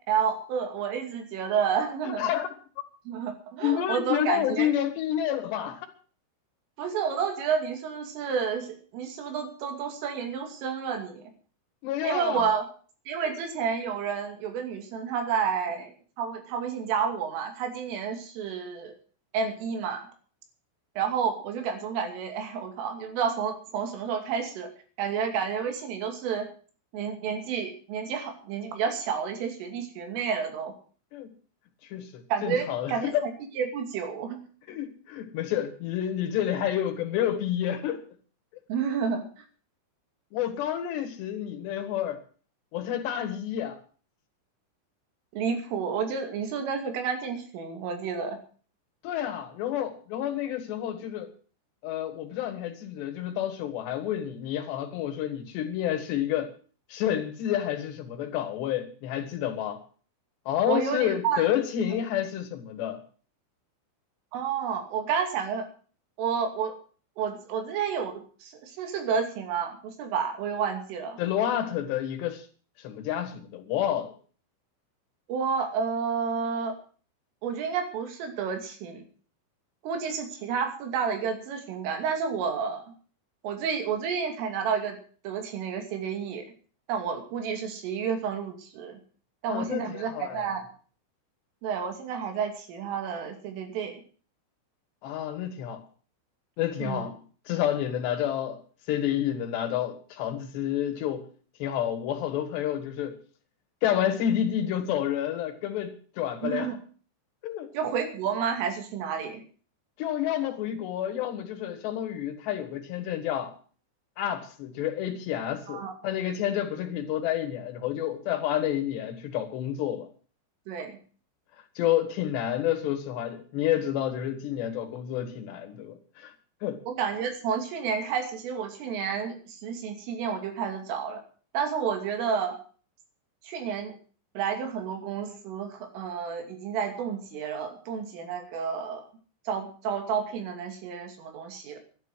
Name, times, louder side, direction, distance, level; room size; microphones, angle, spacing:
voice 1, 0.1-2.3 3.1-4.7 6.8-11.3 12.0-12.6 13.1-18.9 19.3-20.0 21.0-24.7 25.0-26.5 26.9-30.7 32.3-33.1 33.6-34.4 38.7-39.4 45.3-48.4 60.7-61.4 64.3-65.7 66.2-66.8 67.2-71.2 75.3-76.8 77.4-79.0 79.8-82.8 83.4-85.0 85.2-86.4 86.9-89.0 89.4-90.6 91.6-94.0 96.8-97.0 106.4-106.8 107.7-109.4 115.7-115.9 120.7-121.0 126.9-131.2 131.5-132.6 133.4-133.9 134.4-139.1 139.5-141.8, right 6 dB, 85° right, 5.2 m, -30 dB
voice 2, 2.1-2.5 3.6-5.9 11.8-12.5 31.1-31.3 31.8-33.3 34.7-38.0 40.3-42.2 42.7-43.8 49.0-51.3 51.8-56.5 56.9-59.8 60.5-63.0 71.2-72.5 72.8-74.1 89.5-90.5 95.0-95.8 96.6-97.2 97.5-98.6 98.9-101.3 101.6-103.2 103.8-106.8 107.4-107.7 110.0-113.5 114.2-120.1 121.8-126.3 126.6-126.8, left 11 dB, 65° left, 3.7 m, -29 dB
12.0 x 11.5 x 7.8 m
omnidirectional pair, 5.6 m